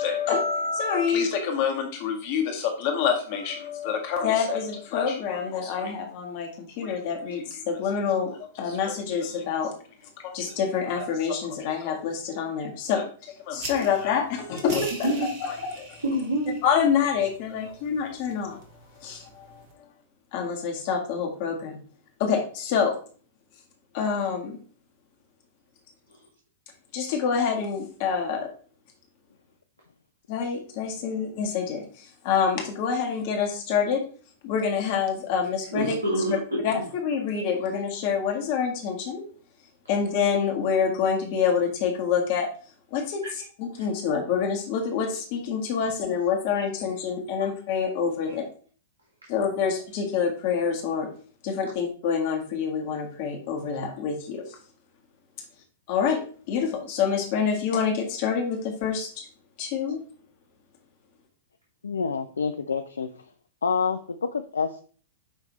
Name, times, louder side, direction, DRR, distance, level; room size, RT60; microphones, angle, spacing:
voice 1, 0.0-9.7 10.2-15.1 15.4-15.9 16.6-18.6 19.0-19.6 20.3-21.8 22.2-22.9 23.9-24.6 26.9-28.5 30.3-34.0 34.4-36.0 36.6-39.3 39.9-42.5 42.9-43.2 43.6-48.5 49.3-51.1 51.4-54.4 55.9-59.2 59.6-60.0, left 6 dB, 50° left, 3 dB, 1.7 m, -27 dB
sound 1, 13.5-19.7, right 3 dB, 50° right, 1.6 m, -43 dB
voice 2, 16.0-16.6 35.7-36.8 43.2-43.4 45.8-45.9 47.4-47.5, right 1 dB, 80° right, -3 dB, 1.7 m, -27 dB
voice 3, 61.8-63.3 63.6-64.8, left 5 dB, 75° left, 9 dB, 0.4 m, -28 dB
9.6 x 3.3 x 3.1 m, 0.42 s
figure-of-eight pair, 100°, 0 cm